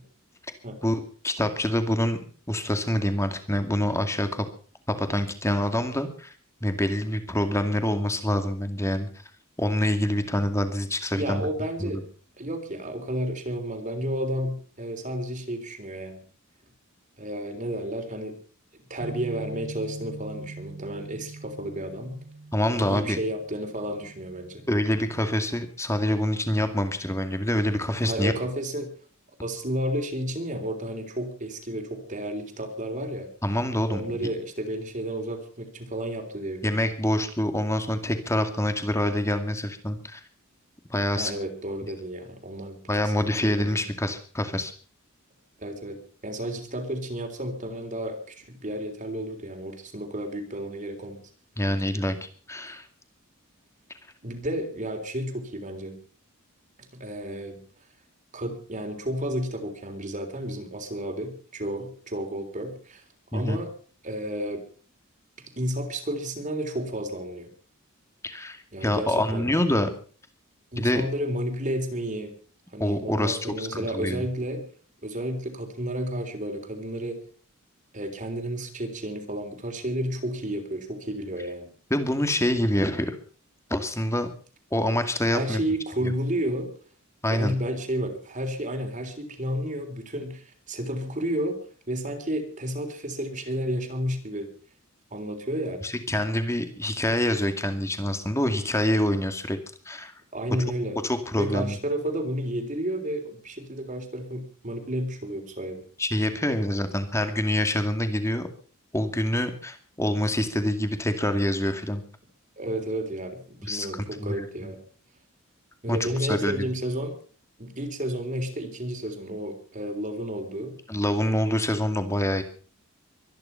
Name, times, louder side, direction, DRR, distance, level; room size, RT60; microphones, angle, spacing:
voice 1, 0.8-2.2 2.5-4.5 4.9-6.3 6.6-9.1 9.6-11.4 11.8-12.0 22.5-23.2 24.7-28.3 33.4-34.0 36.6-40.2 40.9-41.3 42.9-44.7 51.6-52.9 63.3-63.6 68.2-69.9 70.8-71.0 72.8-74.2 81.9-83.2 83.7-84.3 84.7-85.6 87.2-87.5 95.8-100.1 101.0-101.8 106.0-108.5 108.9-112.0 113.6-113.9 114.2-114.5 115.9-116.7 120.9-122.4, left 1 dB, 15° left, 8 dB, 2.2 m, -26 dB
voice 2, 11.1-12.0 12.4-16.2 17.2-18.4 18.9-22.2 22.7-24.7 28.0-28.9 29.4-33.3 33.9-36.8 41.1-43.9 45.6-51.2 54.2-56.0 56.9-57.6 58.3-63.0 63.3-63.7 64.0-64.6 65.6-67.5 68.7-69.5 70.7-72.3 72.7-74.6 75.0-77.2 77.9-81.7 85.3-86.7 87.3-91.6 91.9-94.5 95.1-95.8 100.3-101.0 101.4-105.9 112.6-114.8 115.8-117.1 117.6-120.8, right 1 dB, 35° right, 5 dB, 3.6 m, -32 dB
Bass guitar, 19.0-25.3, right 2 dB, 85° right, 3.3 m, -42 dB
24.0 x 10.5 x 5.8 m, 0.44 s
head